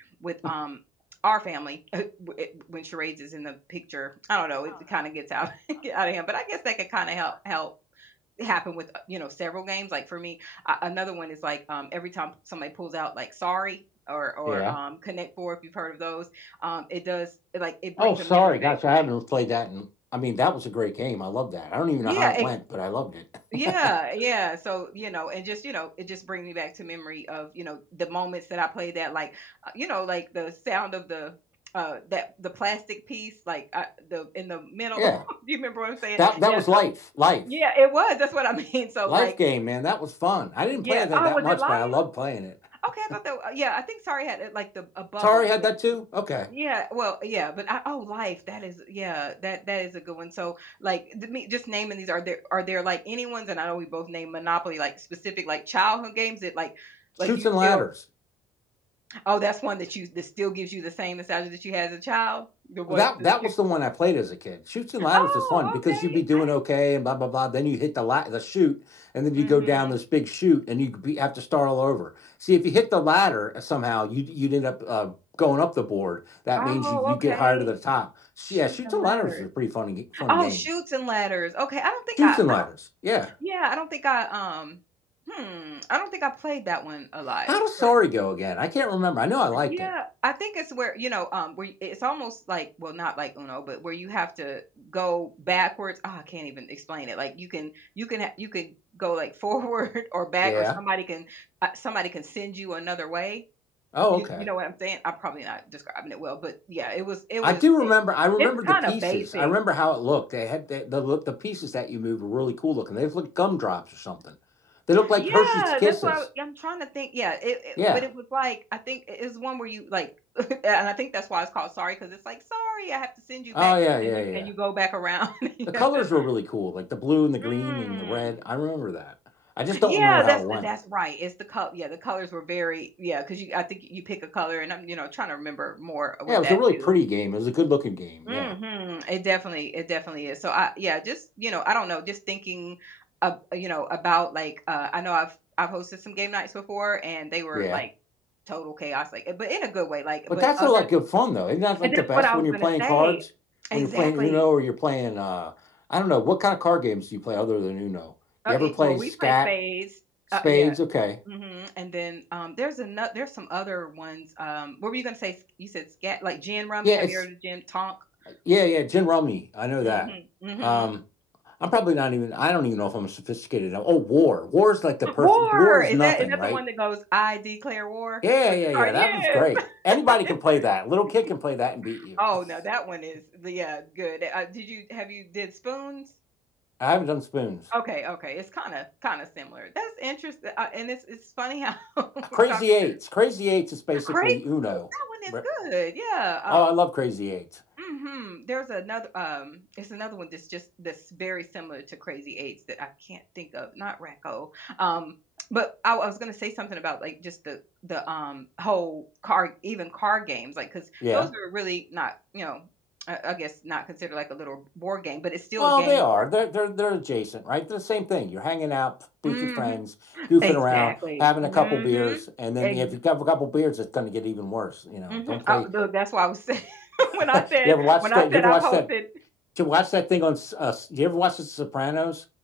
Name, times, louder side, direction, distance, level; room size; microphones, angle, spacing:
voice 1, 0.2-0.8 1.2-7.7 8.0-8.1 8.4-13.8 14.1-17.3 17.5-18.7 22.0-22.5 23.5-31.3 31.7-35.2 35.5-36.8 37.5-39.3 40.7-41.9 42.8-45.7 46.5-57.9 59.1-63.0 63.4-63.5 65.1-66.5 69.4-69.9 76.6-77.7 78.5-79.5 80.1-82.7 83.4-84.8 85.3-87.5 87.8-87.9 89.6-98.7 99.0-103.4 104.1-107.9 108.4-109.5 115.2-120.1 120.4-123.7 124.0-126.0 127.4-128.3 129.7-136.9 138.3-147.9 148.5-150.9 151.8-153.2 153.7-154.4 158.4-159.9 160.3-160.7 161.3-165.3 165.6-168.0 168.2-168.3 169.8-170.9 175.2-179.6 180.2-180.6 181.8-186.0 187.7-192.1 192.5-192.6 194.1-194.4 194.7-196.7 197.8-205.1 205.5-207.6 207.8-212.6 213.1-216.2 219.2-219.8 220.1-222.2 222.6-223.0 225.1-229.0, right 3 dB, 25° right, 0.5 m, -29 dB
voice 2, 18.0-19.9 20.1-23.2 35.0-35.2 36.2-36.9 37.2-37.4 39.1-42.5 45.2-46.5 57.2-57.9 62.9-75.1 75.4-76.2 76.5-78.1 78.4-80.5 82.2-82.6 83.0-83.3 87.5-89.9 100.4-100.8 103.9-104.4 107.4-114.3 114.9-115.5 115.8-116.1 117.8-118.0 123.5-124.5 125.7-129.1 129.6-130.6 136.3-138.5 147.5-147.8 150.4-153.2 153.7-155.5 155.9-158.1 158.5-159.5 160.4-161.2 166.8-167.2 168.5-170.1 170.6-171.0 171.6-175.3 175.5-176.6 178.2-179.6 179.8-182.2 186.8-187.6 192.3-194.9 195.3-195.4 196.5-197.4 211.0-211.3 215.6-218.9 219.2-219.9 220.3-220.9 221.2-225.6 227.6-228.8 229.6-232.2, left 4 dB, 30° left, 0.5 m, -23 dB
3.1 x 2.5 x 2.9 m
supercardioid pair, 95°, 9 cm